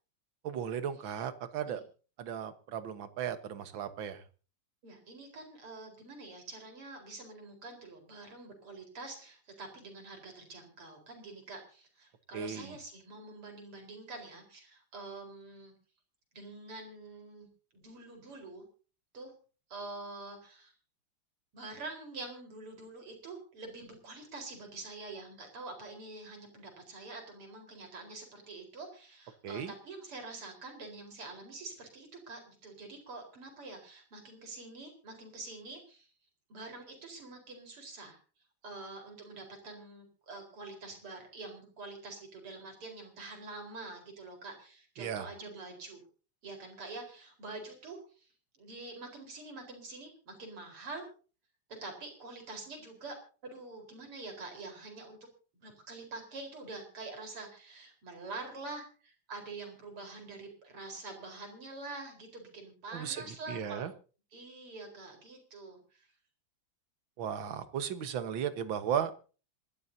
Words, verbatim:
Oh boleh dong Kak, Kakak ada ada problem apa ya atau ada masalah apa ya? Ya, ini kan, eee, gimana ya, caranya bisa menemukan tuh loh, barang berkualitas tetapi dengan harga terjangkau. Kan gini Kak, Oke, kalau saya sih mau membanding-bandingkan ya, mmm, dengan dulu-dulu tuh, eee, barang yang dulu-dulu itu lebih berkualitas sih bagi saya ya, nggak tahu apa ini hanya pendapat saya atau memang kenyataannya seperti itu. Eee, oke. Tapi yang saya rasakan dan yang saya alami sih seperti itu, Kak, gitu. Jadi kok kenapa ya, makin ke sini makin ke sini, barang itu semakin susah, eee, untuk mendapatkan, eee, kualitas bar yang berkualitas gitu, dalam artian yang tahan lama gitu loh, Kak. Contoh Iya, aja baju, ya kan, Kak, ya. Baju tuh di makin ke sini makin ke sini, makin mahal, tetapi kualitasnya juga, aduh gimana ya, Kak, ya, hanya untuk berapa kali pakai itu udah kayak rasa melar lah, ada yang perubahan dari rasa bahannya lah, gitu, bikin oh bisa panas gitu lah kalau ya? iya, Kak, gitu. Wah aku sih bisa ngelihat ya bahwa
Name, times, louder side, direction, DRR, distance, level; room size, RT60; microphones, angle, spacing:
voice 1, 0.4-1.8 2.2-4.2 12.3-12.8 29.4-29.7 45.0-45.3 62.9-63.9 67.2-69.1, right 8 dB, 65° right, 11 dB, 2.0 m, -36 dB
voice 2, 4.8-15.7 16.3-17.5 17.7-18.6 19.1-19.3 19.7-20.7 21.5-36.1 36.5-38.2 38.6-46.0 46.4-48.3 48.5-51.1 51.7-53.2 53.4-55.2 55.5-63.9 64.3-66.1, right 3 dB, 80° right, 3 dB, 5.3 m, -46 dB
26.5 x 12.5 x 2.8 m, 0.36 s
omnidirectional pair, 2.4 m